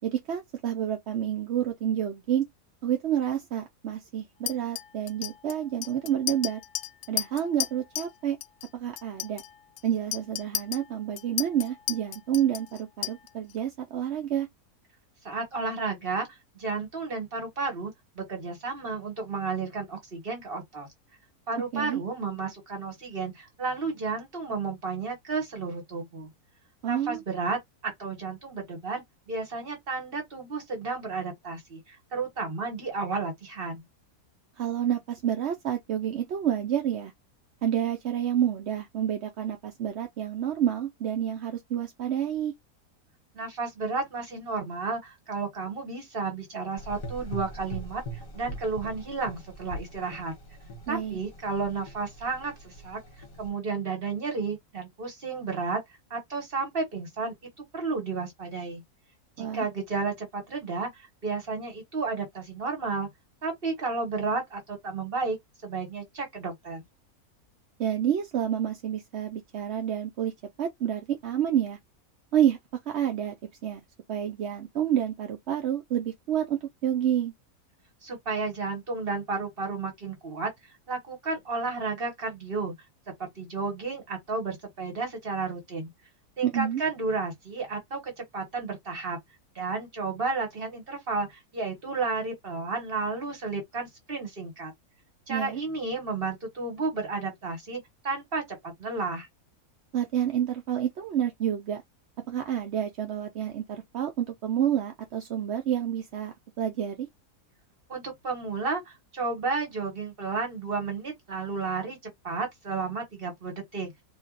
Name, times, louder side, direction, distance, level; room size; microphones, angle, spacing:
voice 1, 0.0-2.5 2.8-6.6 7.1-8.4 8.7-9.4 9.8-14.5 21.7-22.0 26.8-27.2 34.6-37.1 37.6-42.5 50.9-51.2 59.4-59.7 67.8-70.3 70.6-71.8 72.3-72.6 72.9-73.3 73.6-73.8 74.1-77.3 86.4-86.8 95.3-95.6 99.9-101.8 102.3-107.1, right 10 dB, 55° right, 0.8 m, -29 dB
Chink clink, 4.5-8.1 8.4-8.7 9.0-13.5, left 13 dB, 80° left, 1.1 m, -35 dB
voice 2, 15.2-16.3 16.6-20.9 21.5-26.3 26.8-33.8 43.3-48.0 48.3-50.3 50.9-53.0 53.4-55.8 56.1-57.3 57.7-58.8 59.4-60.9 61.2-63.1 63.4-65.4 65.6-66.8 78.0-80.5 80.9-82.7 83.2-85.9 86.4-89.2 89.6-94.7 95.3-97.8 98.0-99.3 107.9-113.9, right 4 dB, 40° right, 1.9 m, -32 dB
Gurgling / Engine, 46.8-53.5, equal, 40° left, 1.3 m, -42 dB
4.2 x 2.8 x 2.5 m
omnidirectional pair, 1.6 m